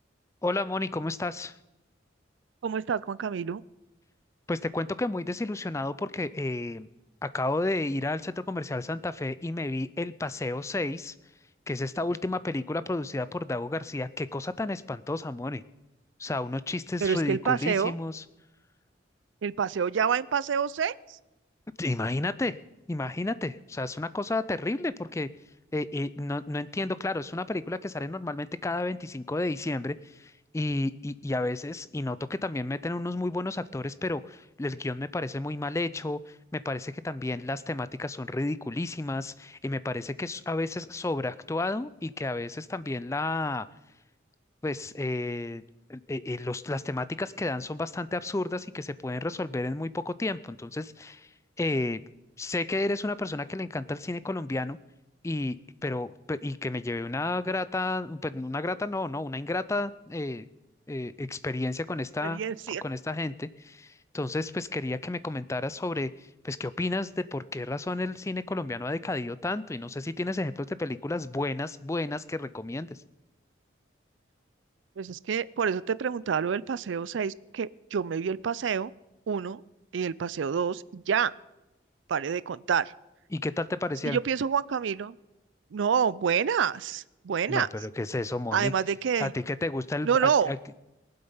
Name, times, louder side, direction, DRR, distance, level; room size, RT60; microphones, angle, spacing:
voice 1, 0.4-1.6 4.5-6.9 7.2-11.1 11.7-15.6 16.2-18.2 21.8-22.6 22.9-25.3 25.7-43.7 44.6-45.6 45.9-51.3 51.6-52.0 52.4-54.8 55.2-55.6 55.8-60.5 60.9-62.4 62.7-73.0 83.3-84.2 87.5-88.7 89.2-90.6, left 2 dB, 15° left, 16 dB, 0.4 m, -31 dB
voice 2, 2.6-3.6 17.0-17.9 19.4-21.2 62.2-62.8 75.0-78.9 79.3-79.6 79.9-81.3 82.1-82.9 84.0-85.2 85.7-87.7 88.5-89.3 90.0-90.5, right 7 dB, 85° right, 20 dB, 0.4 m, -28 dB
22.0 x 7.8 x 5.6 m, 0.99 s
head